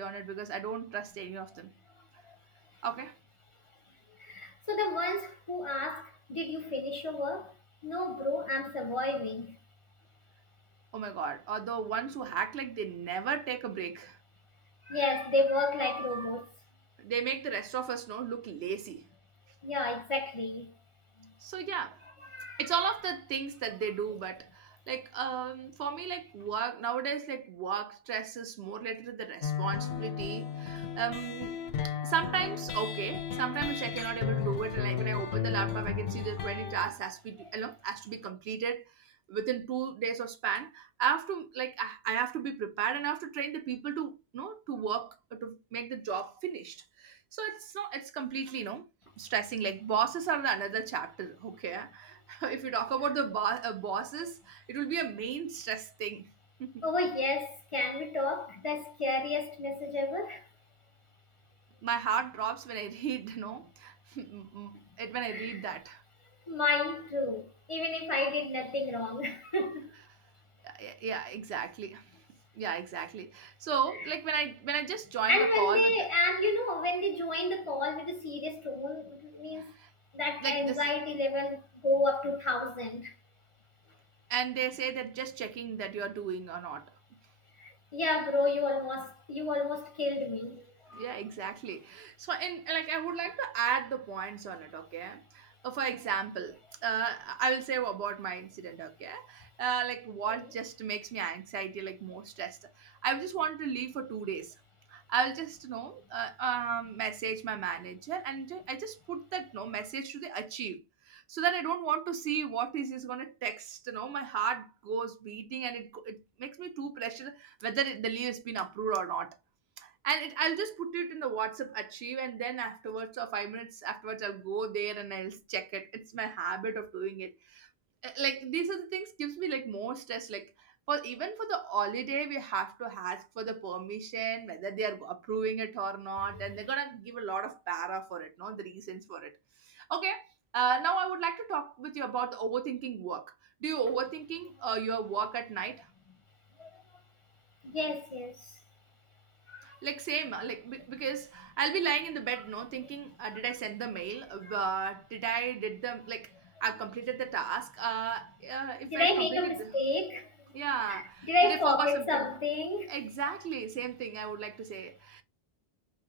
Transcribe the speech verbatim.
on it because I don't trust any of them. Okay. So the ones who ask, "Did you finish your work?" No, bro, I'm surviving. Oh my god. Or the ones who act like they never take a break. Yes, they work like robots. They make the rest of us know look lazy. Yeah, exactly. So yeah, it's all of the things that they do, but like um for me like work nowadays like work stress is more related to the responsibility. um Sometimes okay, sometimes I cannot able to do it, and like when I open the laptop I can see the twenty tasks has to be you know has to be completed within two days of span. I have to like i I have to be prepared, and I have to train the people to you know to work to make the job finished. So it's not it's completely you know stressing. Like bosses are the another chapter, okay. If you talk about the bo- uh, bosses, it will be a main stress thing. Oh, yes, can we talk? The scariest message ever? My heart drops when I read you know it when I read that. Mine too, even if I did nothing wrong. Yeah, yeah, exactly. Yeah, exactly. So like when i when i just joined the And when call with they, the, and you know, when they join the call with a serious tone, means that like this, anxiety level go up to thousand. and they say that just checking that you're doing or not. Yeah, bro, you almost, you almost killed me. Yeah, exactly. So in like I would like to add the points on it, okay. Uh, for example, uh, I will say about my incident, okay. Uh, like what just makes me anxiety like more stressed. I just wanted to leave for two days. I'll just you know uh, um, message my manager, and ju- I just put that no message to the achieve, so that I don't want to see what is is going to text. You know, my heart goes beating, and it go- it makes me too pressure whether it, the leave has been approved or not. And it, I'll just put it in the WhatsApp achieve, and then afterwards or five minutes afterwards I'll go there and I'll check it. It's my habit of doing it. Uh, like these are the things gives me like more stress. Like for even for the holiday we have to ask for the permission whether they are approving it or not, and they're gonna give a lot of para for it, no, the reasons for it. Okay. Uh, now I would like to talk with you about the overthinking work. Do you overthinking uh, your work at night? Yes, yes. Like same uh, like be- because I'll be lying in the bed no thinking, uh, did I send the mail, uh, did I did the like I've completed the task, uh, uh if Did I I make a completed the, mistake? yeah, Did did I I forget forget something? something? Exactly same thing I would like to say.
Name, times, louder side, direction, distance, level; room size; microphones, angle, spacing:
voice 1, 0.0-1.7 2.8-3.1 10.9-14.2 17.0-19.0 21.4-22.0 22.6-31.5 31.8-38.8 39.3-48.8 49.2-56.3 56.6-56.9 61.8-66.0 70.6-72.1 72.6-76.0 79.6-79.9 80.4-80.8 84.3-86.9 90.9-104.5 104.9-110.8 111.1-119.3 119.8-127.7 128.0-130.5 130.9-139.3 139.7-140.3 140.5-143.3 143.6-145.9 149.8-156.3 156.6-159.7 160.5-162.3 162.9-165.2, right 7 dB, 85° right, 0.9 m, -34 dB
voice 2, 4.2-7.5 7.8-9.5 14.9-16.5 19.6-20.7 22.3-22.6 56.8-60.5 65.3-65.6 66.5-69.9 74.0-74.1 75.3-79.7 80.1-83.1 87.6-91.0 146.6-146.8 147.6-148.6 149.5-149.8 154.4-154.5 158.9-160.3 160.9-161.0 161.3-162.9, left 2 dB, 40° left, 0.5 m, -31 dB
sound 1, 29.4-36.9, left 8 dB, 90° left, 0.8 m, -34 dB
3.1 x 2.7 x 3.7 m
omnidirectional pair, 1.0 m